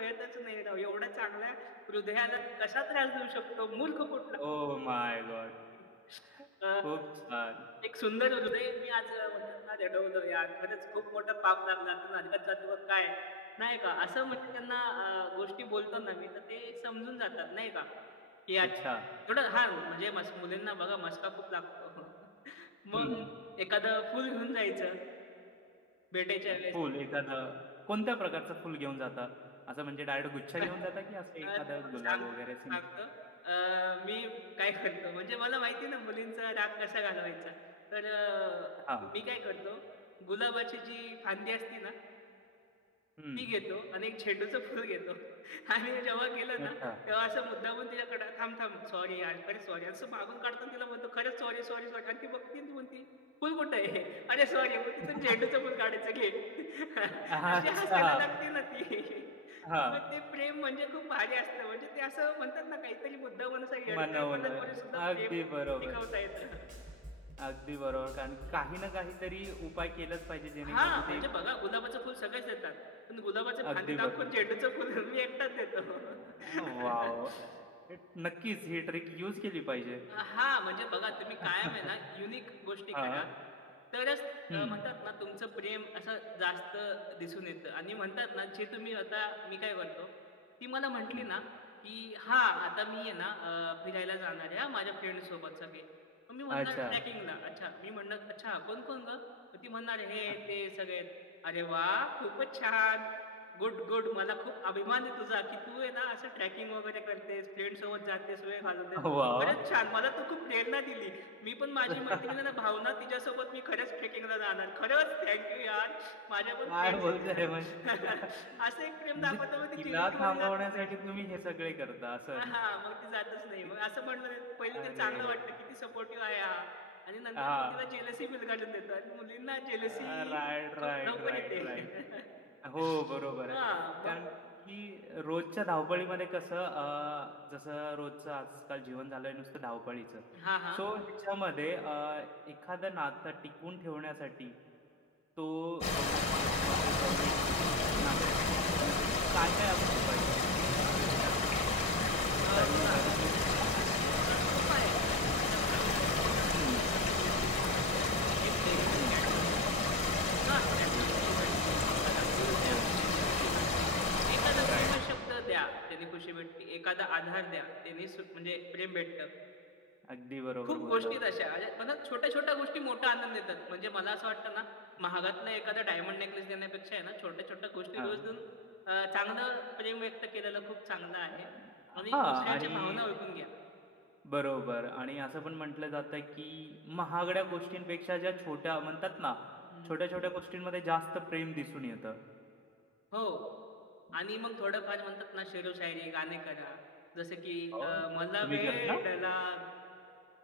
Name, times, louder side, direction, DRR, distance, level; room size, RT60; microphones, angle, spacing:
voice 1, 0.0-4.4 6.1-6.2 6.6-6.8 7.9-13.1 13.6-17.9 18.5-18.7 19.3-22.1 22.5-23.3 23.6-25.0 26.1-26.7 30.6-30.7 31.4-32.2 32.7-33.1 33.4-37.5 37.9-38.7 39.0-39.8 40.2-41.9 43.4-45.2 45.4-46.8 47.1-53.0 53.4-56.3 56.7-65.4 65.8-66.6 68.5-68.6 70.6-72.7 73.1-77.4 80.1-83.3 83.9-84.2 84.5-90.1 90.6-91.4 91.8-95.8 96.3-99.2 99.6-101.0 101.4-103.1 103.5-109.0 109.4-117.0 117.3-117.4 117.8-120.9 122.3-125.4 125.7-126.7 127.1-130.4 130.8-132.2 132.8-133.0 133.5-134.2 140.3-140.8 152.4-153.0 153.5-153.6 154.0-158.1 158.4-159.7 160.5-163.9 164.3-169.3 170.6-174.6 175.0-178.4 178.9-181.5 181.9-183.5 189.7-189.9 193.1-193.4 194.1-196.8 197.1-199.7, left 4 dB, 75° left, 4 dB, 1.7 m, -36 dB
voice 2, 4.4-5.5 6.2-6.5 6.8-7.0 7.3-7.7 18.8-19.0 22.9-23.3 26.5-27.5 27.9-29.3 29.7-32.8 38.9-39.1 43.2-43.5 46.6-47.0 57.3-58.2 59.6-60.0 63.9-66.0 67.4-71.2 73.6-74.1 76.4-80.0 81.1-81.9 82.9-83.3 84.5-84.8 91.1-91.2 96.5-97.0 108.6-108.7 108.9-109.6 111.9-112.2 116.6-117.7 119.2-119.4 119.8-122.5 124.7-125.4 127.3-127.8 129.8-131.9 132.6-133.6 134.0-134.3 134.6-140.2 140.8-143.4 143.6-144.5 145.4-151.6 152.6-153.3 153.6-153.7 156.5-156.8 158.9-159.2 160.9-161.5 162.6-162.9 164.5-164.9 170.1-171.1 178.0-178.2 181.3-183.0 184.2-189.4 189.9-192.2 194.1-194.2 197.7-198.1 198.4-199.0, equal, 10° right, 4 dB, 1.3 m, -38 dB
Snare drum, 65.7-71.2, right 1 dB, 40° right, 4.8 m, -50 dB
sound 1, 145.8-165.0, left 3 dB, 35° left, 2.6 m, -31 dB
28.5 x 18.5 x 8.8 m, 2.7 s
head